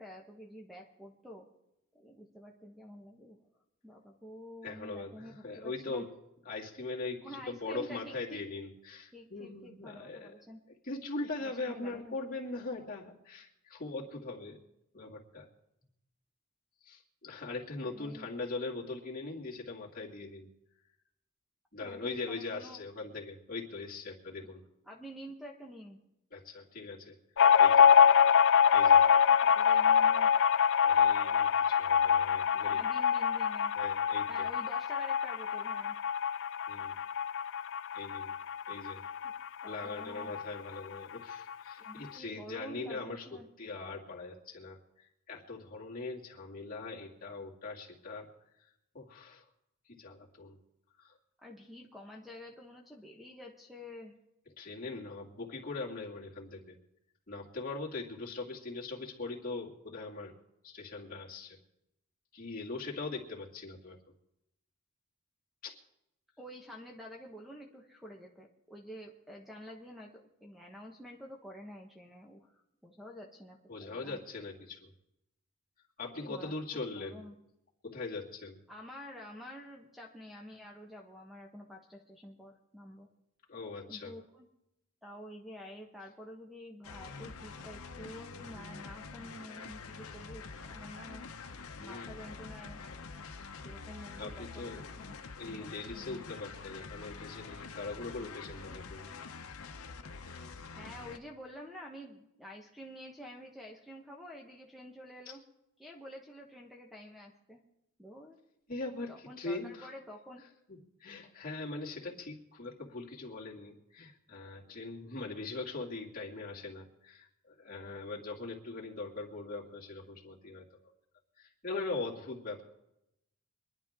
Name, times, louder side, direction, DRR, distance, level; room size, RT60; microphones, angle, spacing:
voice 1, 0.0-1.5 1.9-3.4 3.8-6.0 7.2-8.5 9.1-10.6 11.4-12.2 17.8-18.3 21.8-22.8 24.4-24.5 24.9-26.0 28.9-30.3 32.7-33.7 34.3-36.0 39.2-40.3 41.8-43.5 51.4-54.1 66.4-74.2 76.1-76.5 77.0-77.4 78.7-83.1 83.9-84.5 85.0-91.2 91.8-92.8 93.6-95.2 95.5-96.0 100.7-105.4 105.8-107.6 108.0-108.4 109.0-110.4, equal, ahead, 0 dB, 1.2 m, -49 dB
voice 2, 4.6-6.1 6.4-10.3 10.7-14.6 14.9-15.5 16.8-20.5 21.7-24.6 26.3-27.1 27.6-27.9 28.7-29.0 30.8-32.8 33.7-34.5 36.7-37.0 37.9-38.3 38.7-39.0 39.6-48.3 48.9-49.4 50.0-50.6 51.0-51.2 54.6-56.7 57.3-60.3 60.6-61.6 62.3-64.0 65.6-65.8 73.7-74.9 76.0-77.2 77.8-78.6 83.5-84.1 91.8-92.1 94.2-94.8 95.4-99.1 105.3-105.4 108.7-109.9 110.7-120.9 121.4-122.6, left 3 dB, 40° left, -3 dB, 2.7 m, -41 dB
sound 1, 27.4-40.5 40.8-40.9 41.2-41.9, left 8 dB, 60° left, 0.4 m, -25 dB
sound 2, 86.8-101.2, left 4 dB, 85° left, 0.9 m, -46 dB
26.0 x 11.0 x 3.7 m, 0.86 s
head